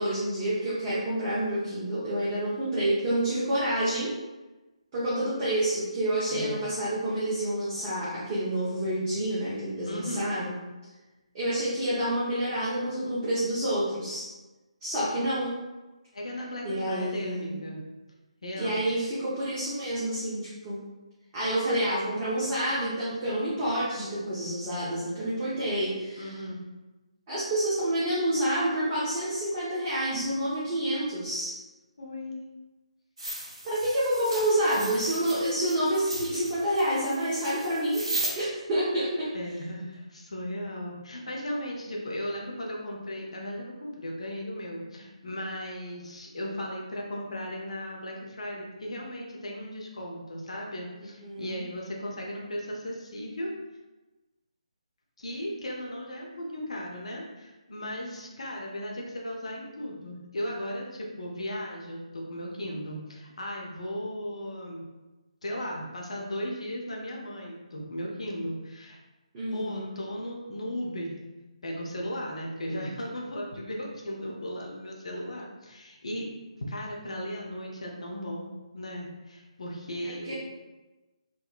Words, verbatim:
esse dia, porque eu quero comprar o meu Kindle. Eu ainda não comprei, porque eu não tive coragem por conta do preço. Porque eu achei ano passado, como eles iam lançar aquele novo verdinho, né, que eles Uhum. lançaram, eu achei que ia dar uma melhorada no, no preço dos outros. Só que não. Pega na Black E Friday, aí, amiga. e Real. aí ficou por isso mesmo, assim, tipo. Aí eu falei, ah, vou comprar um usado, então, porque eu não me importo de ter coisas usadas, nunca me importei. Uhum. As pessoas estão vendendo usado por quatrocentos e cinquenta reais, o novo é quinhentos. Oi. Pra que que eu vou comprar usado? Se o, no- se o novo é cinquenta reais, é mais caro pra mim. É, surreal. Mas realmente, tipo, eu lembro quando eu comprei, na verdade eu não comprei, eu ganhei o meu, mas eu falei para comprarem na Black Friday, porque realmente tem um desconto, sabe? E aí Uhum. você consegue num preço acessível, que, querendo ou não, já é um pouquinho caro, né? Mas, cara, a verdade é que você vai usar em tudo. Eu agora, tipo, viajo, tô com meu Kindle. Ai, vou, sei lá, passar dois dias na minha mãe, tô com meu Kindle. Pô, Uhum. tô no, no Uber. Pega o celular, né? Porque eu já não vou abrir meu Kindle, eu vou lá no meu celular. E, cara, pra ler à noite é tão bom, né? É Porque porque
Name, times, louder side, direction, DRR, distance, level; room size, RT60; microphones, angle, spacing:
voice 1, 0.0-4.1 4.9-10.5 11.3-14.3 14.8-15.5 16.6-17.5 18.6-20.8 21.3-26.4 27.3-31.5 33.6-38.0 38.3-39.3 51.2-51.6 69.3-69.9 80.0-80.3, right 1 dB, 25° right, -9 dB, 0.7 m, -28 dB
voice 2, 9.9-10.2 16.1-17.8 18.4-18.8 26.2-26.6 32.0-32.4 34.9-35.0 37.3-37.6 39.3-53.5 55.2-64.8 65.4-69.0 69.5-71.2 71.6-76.3 76.6-80.3, equal, 65° left, -2 dB, 0.6 m, -36 dB
sound 1, 33.2-38.3, right 2 dB, 50° right, 1.3 m, -37 dB
3.6 x 2.1 x 2.3 m, 1.1 s
figure-of-eight pair, 145°, 4 cm